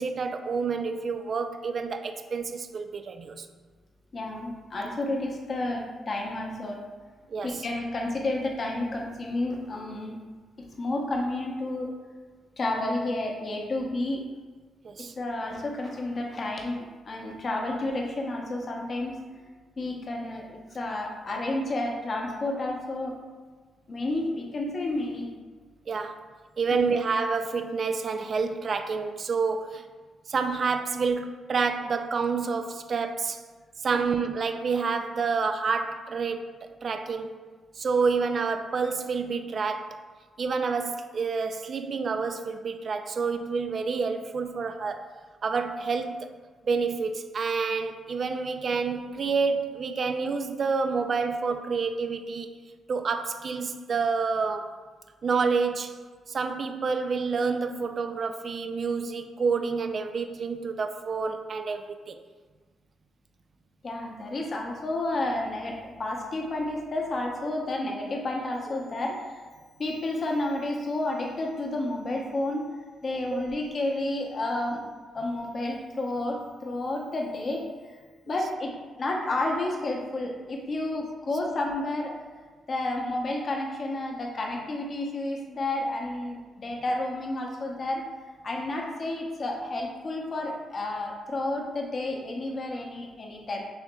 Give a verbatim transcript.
sit at home and if you work, even the expenses will be reduced. Yeah, also reduce the time also. We Yes. can consider the time consuming. Um, it's more convenient to travel here A to B. It's Yes. uh, also consume the time and travel duration also. Sometimes we can uh, it's uh, arrange uh, transport also. Many we can say many. Yeah, even we have a fitness and health tracking. So some apps will track the counts of steps. Some like we have the heart rate tracking. So even our pulse will be tracked. Even our s- uh, sleeping hours will be tracked. So it will very helpful for her, our health benefits. And even we can create. We can use the mobile for creativity to upskills the knowledge. Some people will learn the photography, music, coding, and everything through the phone and everything. Yeah, there is also a negative positive point is there's also the negative point also there. People are nowadays so addicted to the mobile phone. They only carry um, a mobile throughout throughout the day, but Yes. it not always helpful. If you go somewhere, the mobile connection, uh, the connectivity issue is there, and data roaming also there. I'm not say it's uh, helpful for uh, throughout the day, anywhere, any anytime.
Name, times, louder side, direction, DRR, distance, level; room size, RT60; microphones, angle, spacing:
voice 1, 0.0-3.5 7.3-7.7 14.8-15.1 25.9-26.2 26.6-29.9 30.3-33.4 33.8-37.3 37.8-40.0 40.4-45.1 45.4-46.3 46.7-52.5 52.9-54.8 55.2-56.0 56.3-62.2 73.3-73.4, right 5 dB, 55° right, 7 dB, 0.3 m, -28 dB
voice 2, 4.1-6.8 7.4-10.2 10.6-11.9 12.6-14.2 15.2-19.2 19.8-23.2 23.9-25.3 26.7-26.9 33.9-34.1 63.8-69.4 69.8-72.7 73.0-74.8 75.1-78.0 78.3-82.2 82.7-88.1 88.4-93.6, left 2 dB, 50° left, 0 dB, 0.8 m, -31 dB
6.8 x 2.8 x 2.3 m, 1.4 s
supercardioid pair, 60°, 0 cm